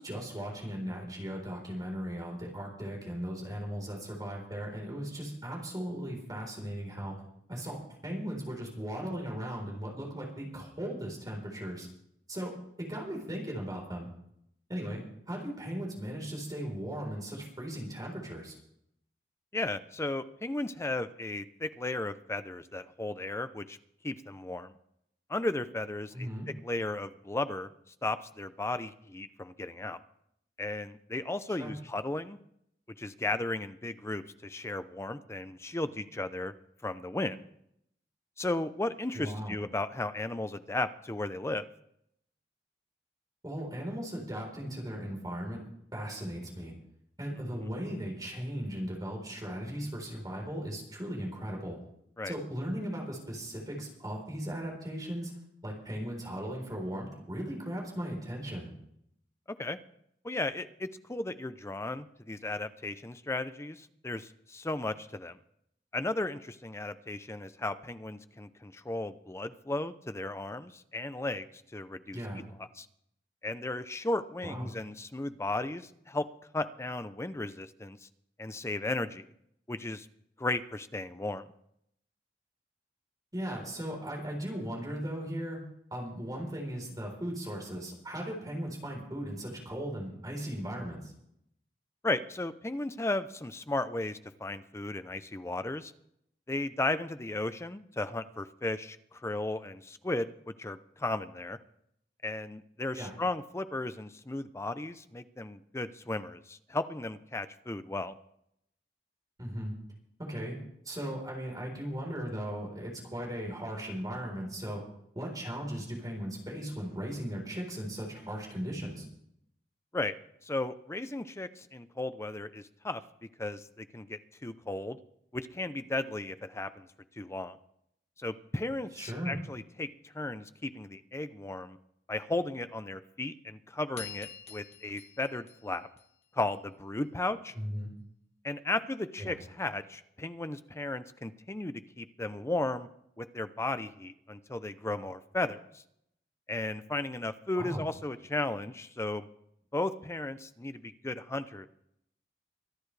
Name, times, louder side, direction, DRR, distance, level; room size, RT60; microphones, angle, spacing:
voice 1, 0.0-7.2 7.5-7.8 8.0-11.9 12.3-12.5 12.8-14.1 14.7-18.5 26.1-26.5 31.6-31.7 39.1-39.6 43.4-45.6 45.9-46.7 47.2-51.8 52.2-55.3 55.6-58.7 72.1-72.4 74.4-74.7 83.3-85.6 85.9-91.1 102.9-103.1 109.4-109.7 110.3-110.6 110.8-114.8 115.1-119.0 128.9-129.4 137.5-137.9 139.2-139.4 147.6-147.8, equal, 20° right, 0 dB, 4.0 m, -37 dB
voice 2, 19.5-23.8 24.0-24.8 25.3-27.7 28.0-30.0 30.6-32.4 33.0-36.5 36.8-37.4 38.4-41.7 52.2-52.3 59.5-59.8 60.2-65.4 65.9-71.5 71.7-72.2 72.6-72.9 73.4-76.3 76.5-78.1 78.4-79.3 79.7-80.1 80.4-81.5 92.0-95.9 96.5-101.6 102.2-108.2 119.9-120.1 120.4-125.0 125.3-126.9 127.2-127.6 128.2-131.8 132.1-135.9 136.3-137.5 138.4-142.9 143.2-145.8 146.5-149.3 149.7-151.7, left 2 dB, 15° left, 12 dB, 0.6 m, -35 dB
sound 1, 134.0-136.5, left 7 dB, 40° left, 1.5 m, -47 dB
24.5 x 10.5 x 3.3 m, 0.73 s
head